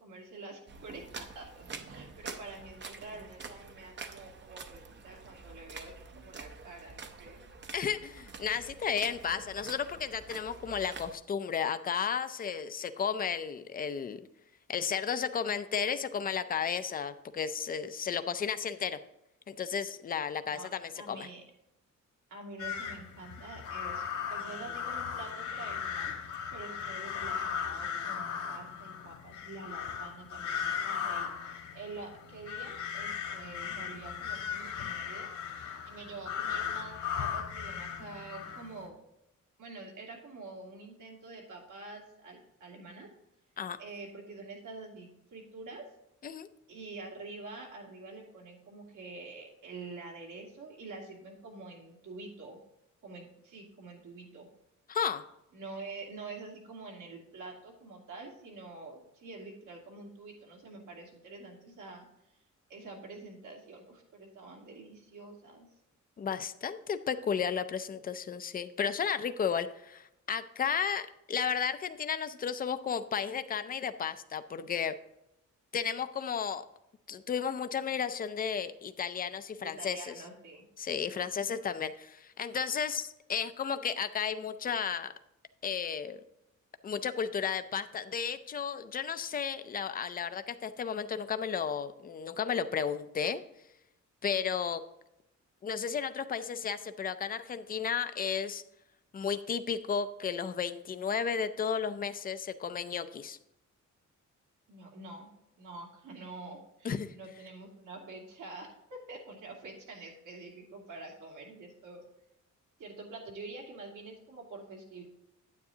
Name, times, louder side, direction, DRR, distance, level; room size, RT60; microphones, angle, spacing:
voice 1, 0.0-7.5 20.5-20.7 20.9-21.4 22.3-35.3 35.5-39.0 39.6-43.1 43.8-45.8 46.7-52.6 53.0-54.5 55.5-62.1 62.7-65.7 79.6-80.6 104.7-105.3 105.6-112.0 112.8-115.0, right 3 dB, 80° right, -1 dB, 2.6 m, -47 dB
sound 1, 0.7-11.1, right 4 dB, 35° right, 0.7 m, -47 dB
voice 2, 7.7-14.2 14.7-19.0 19.5-21.3 43.6-43.8 46.2-46.5 54.9-55.2 66.2-75.0 75.7-76.6 77.1-80.2 80.8-85.1 85.6-86.2 86.8-93.4 94.2-94.8 95.6-98.6 99.1-103.4 106.8-107.1, left 7 dB, 30° left, 11 dB, 0.4 m, -33 dB
sound 2, 22.6-38.9, left 7 dB, 70° left, 1.5 m, -37 dB
9.6 x 8.9 x 2.8 m, 0.84 s
wide cardioid pair, 175°, 31 cm